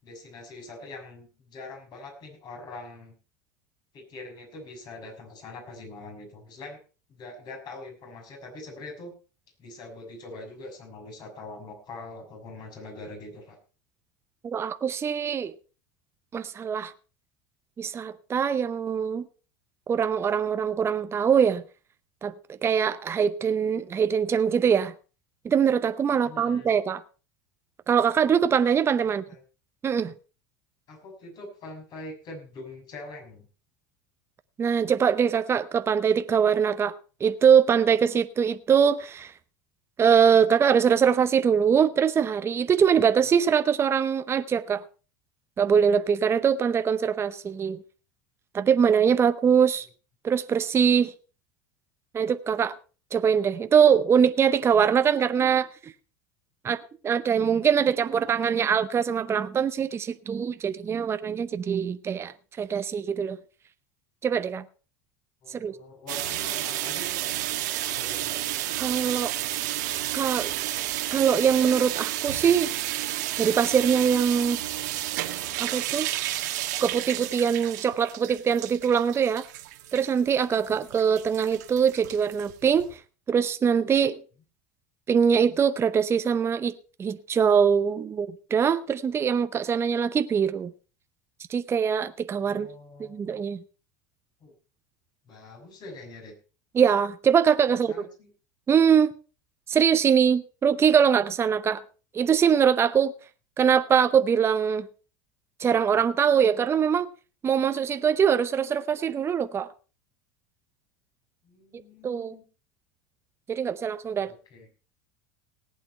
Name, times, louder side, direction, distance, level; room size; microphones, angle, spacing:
voice 1, 0.0-3.1 3.9-6.8 7.1-9.1 9.6-13.6 26.1-26.7 29.0-29.4 30.9-33.5 65.4-67.3 67.9-68.4 80.6-80.9 92.4-93.5 94.4-94.5 95.3-96.3 97.9-98.3 111.4-112.4 114.2-114.7, left 2 dB, 45° left, 6.3 m, -43 dB
voice 2, 14.4-15.5 16.3-16.9 17.8-19.3 19.9-21.6 22.2-24.9 25.4-27.0 27.9-29.2 29.8-30.1 34.6-39.3 40.0-44.8 45.6-47.8 48.5-49.9 50.2-51.1 52.1-52.7 53.1-55.9 56.6-63.4 64.2-64.6 65.5-65.8 68.8-69.3 70.1-70.5 71.1-72.7 73.4-74.6 75.6-76.1 76.8-79.5 79.9-83.0 83.3-84.2 85.1-86.7 87.0-90.7 91.5-92.7 93.0-93.6 96.7-97.9 98.7-99.1 99.7-101.8 102.1-103.1 103.6-104.9 105.6-107.1 107.4-109.7 112.0-112.3 113.5-114.3, right 7 dB, 25° right, 0.8 m, -23 dB
sound 1, 66.1-82.9, right 14 dB, 75° right, 1.6 m, -31 dB
18.0 x 8.6 x 4.3 m
hypercardioid pair, 90°, 10 cm